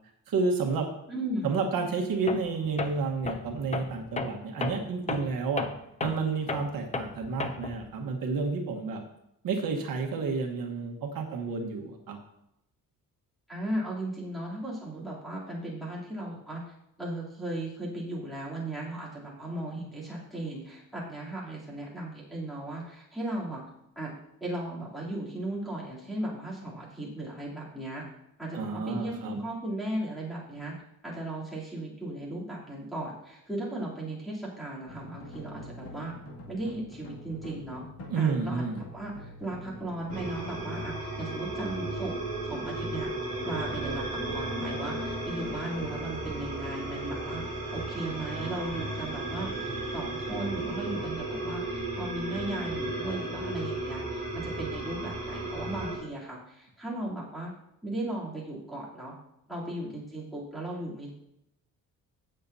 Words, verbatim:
คือสำหรับ สำหรับการใช้ชีวิตใน ในเมืองเนี่ยกับในต่างจังหวัดเนี่ย อันเนี้ยจริง ๆ แล้วอะ มัน มันมีความแตกต่างกันมากไหมอะครับ? มันเป็นเรื่องที่ผมแบบไม่เคยใช้ ก็เลยยัง ยังค่อนข้างกังวลอยู่อะครับ อา เอาจริง ๆ เนาะ ถ้าเกิดสมมุติแบบว่ามันเป็นบ้านที่เราแบบว่า เออ เคย เคยไปอยู่แล้ว อันเนี้ยเราอาจจะแบบว่ามองเห็นได้ชัดเจน แบบเนี้ยค่ะ เราอยากจะแนะนำนิดหนึ่งเนาะว่า ให้เราอะ อะ ไปลองแบบว่าอยู่ที่นู่นก่อน อย่างเช่น แบบว่าเสาร์อาทิตย์ หรืออะไรแบบเนี้ย อาจจะอ๋อ แบบว่าไปเยี่ยมครคุับ ณพ่อคุณแม่ หรืออะไรแบบเนี้ย อาจจะลองใช้ชีวิตอยู่ในรูปแบบนั้นก่อน คือถ้าเผื่อเราไปในเทศกาลอะค่ะ บางทีเราอาจจะแบบว่าไม่ได้เห็นชีวิตจริง ๆ เนาะ อือา เราอาจม ๆ จะแบบว่าลาพักร้อนไปเนาะ แบบว่า อะ อย่างสมมุติจันทร์ถึงศุกร์ สอง อาทิตย์เนี้ย ลาไปเลย ลาพักร้อนไปว่า ไปอยู่บ้านนู้นแล้วมันเป็นยังไง มันแบบว่าโอเคไหม เราอยู่กันแบบว่า สอง คน หรือว่าเราอยู่กันกับแบบว่า พอมีแม่ยายอยู่ด้วย หรือว่าอะไรอย่างเงี้ย มันจะเป็นในรูปแบบไหน เพราะว่าบางทีอะค่ะ ถ้าเราแบบว่าไม่ได้ลองไปอยู่ก่อนเนาะ เราไปอยู่จริง ๆ ปุ๊บ แล้วเราอยู่ไม่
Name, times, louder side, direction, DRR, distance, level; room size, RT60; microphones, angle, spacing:
voice 1, 0.3-0.9 1.4-5.7 6.0-9.0 9.4-12.2 28.5-29.4 38.1-38.8, right 4 dB, 70° right, 2 dB, 1.3 m, -30 dB
voice 2, 1.1-1.5 13.5-16.6 17.0-23.6 23.9-24.1 24.4-28.0 28.4-30.8 31.0-36.1 36.5-37.8 38.2-38.6 38.9-42.1 42.4-47.4 47.7-57.5 57.8-59.1 59.5-61.1, right 1 dB, ahead, -8 dB, 3.1 m, -36 dB
Tools, 2.3-2.5 2.8-7.8, left 4 dB, 20° left, 0.5 m, -35 dB
sound 1, 34.9-42.1, left 1 dB, 80° left, 2.5 m, -46 dB
sound 2, 40.1-56.0, right 2 dB, 25° right, 3.3 m, -34 dB
16.0 x 6.7 x 2.8 m, 0.81 s
cardioid pair, 170°, 35 cm